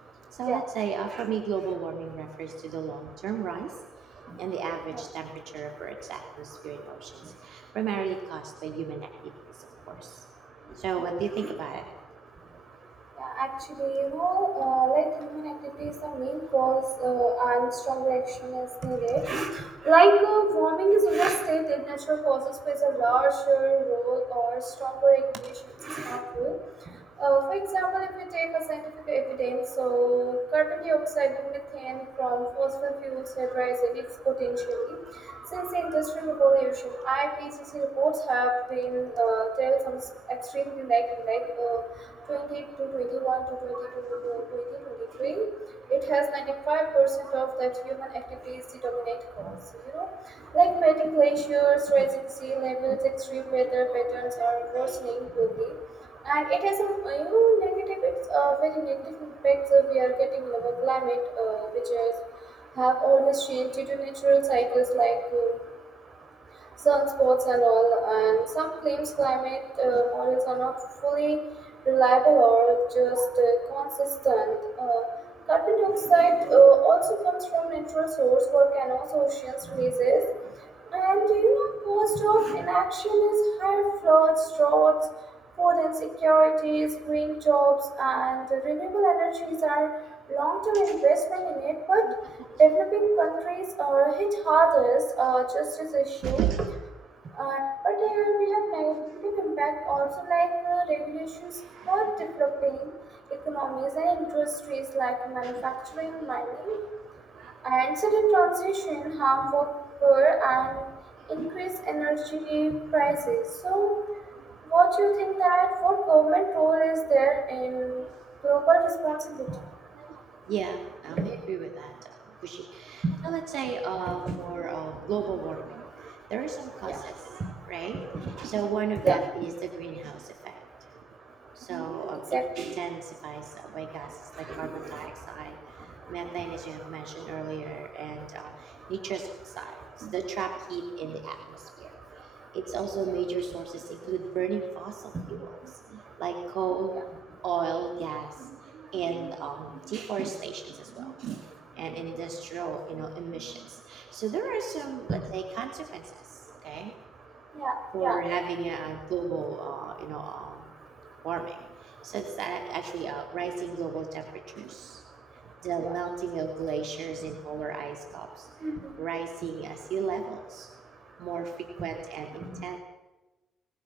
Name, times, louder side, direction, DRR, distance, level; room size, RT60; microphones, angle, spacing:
voice 1, 0.3-3.7 4.4-10.2 10.7-11.8 15.8-15.9 44.1-44.5 45.1-45.4 52.0-52.1 52.4-52.6 52.9-53.0 53.6-54.4 54.7-55.0 69.9-70.0 90.9-91.0 96.2-96.7 101.4-102.0 105.4-105.7 106.0-106.1 106.7-106.8 107.4-107.6 111.4-111.5 114.5-114.6 117.9-118.1 119.5-122.2 122.4-130.7 131.5-146.9 147.4-156.9 157.9-160.7 161.2-165.0 165.6-168.5 169.0-170.7 171.2-172.8, right 7 dB, 80° right, 4 dB, 3.0 m, -35 dB
voice 2, 13.8-15.5 15.8-19.5 19.8-22.4 22.7-25.2 25.9-26.5 27.2-28.1 28.3-28.8 29.1-33.9 34.4-34.9 35.5-40.0 40.5-41.8 42.3-44.6 45.2-45.4 45.9-47.7 48.0-48.1 48.8-49.5 49.9-50.1 50.5-53.0 53.3-55.7 56.2-57.7 58.3-58.9 59.4-62.1 62.8-65.5 66.8-70.7 71.0-71.4 71.9-73.9 74.2-75.0 75.5-80.2 80.9-83.3 83.6-84.3 84.6-84.9 85.6-85.9 86.2-89.9 90.3-92.0 92.6-96.4 97.4-98.9 99.3-101.5 101.9-102.0 102.4-102.9 103.5-106.7 107.6-109.7 110.0-110.8 111.3-112.2 112.5-113.9 114.7-118.0 118.4-119.4 126.9-127.0 129.0-129.2 132.3-132.4 134.5-134.7 155.1-155.2 157.6-157.7 158.0-158.2 165.8-165.9 168.6-168.9 172.5-172.6, right 4 dB, 45° right, 5 dB, 6.5 m, -24 dB
26.0 x 24.5 x 5.8 m, 1.1 s
cardioid pair, 90°, 0 cm